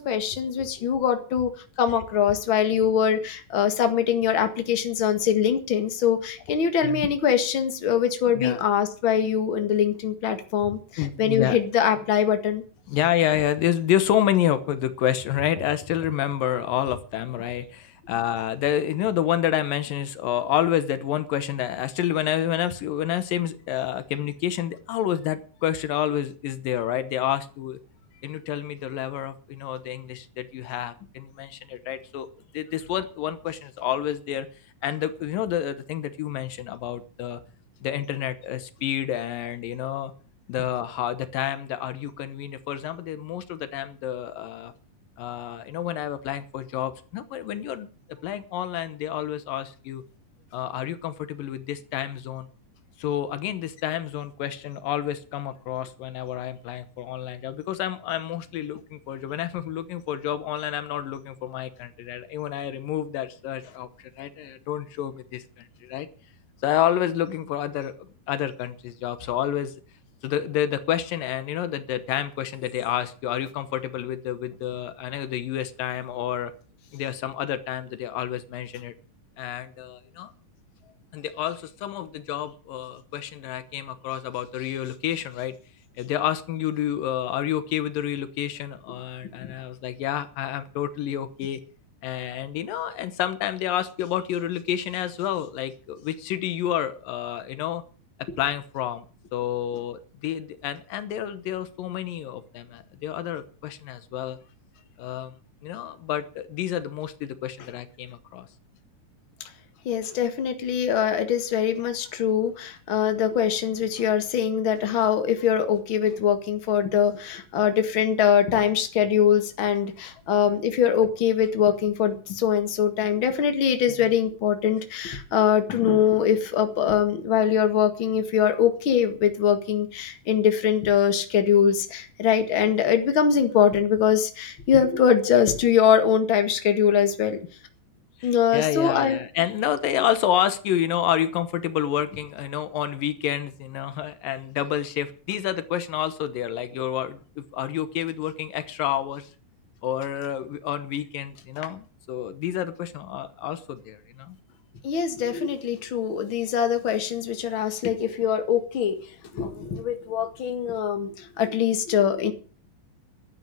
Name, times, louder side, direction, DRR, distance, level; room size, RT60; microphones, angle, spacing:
voice 1, 0.0-1.5 1.8-12.6 109.9-137.4 138.2-139.2 154.8-159.0 159.3-162.3, left 8 dB, 40° left, 7 dB, 2.2 m, -22 dB
voice 2, 11.0-11.6 12.9-27.8 28.2-32.3 32.5-34.5 34.8-37.4 37.8-40.1 40.5-44.7 45.2-47.9 48.2-50.0 50.5-52.5 53.0-63.9 64.2-66.1 66.6-69.7 70.2-76.5 76.9-78.9 79.4-80.3 81.1-85.5 86.0-91.6 92.0-97.8 98.4-99.1 99.3-104.4 105.0-105.3 105.6-108.5 123.8-124.1 138.2-149.3 149.8-154.4, left 11 dB, 80° left, 13 dB, 2.8 m, -29 dB
12.0 x 9.4 x 9.2 m, 0.39 s
omnidirectional pair, 3.9 m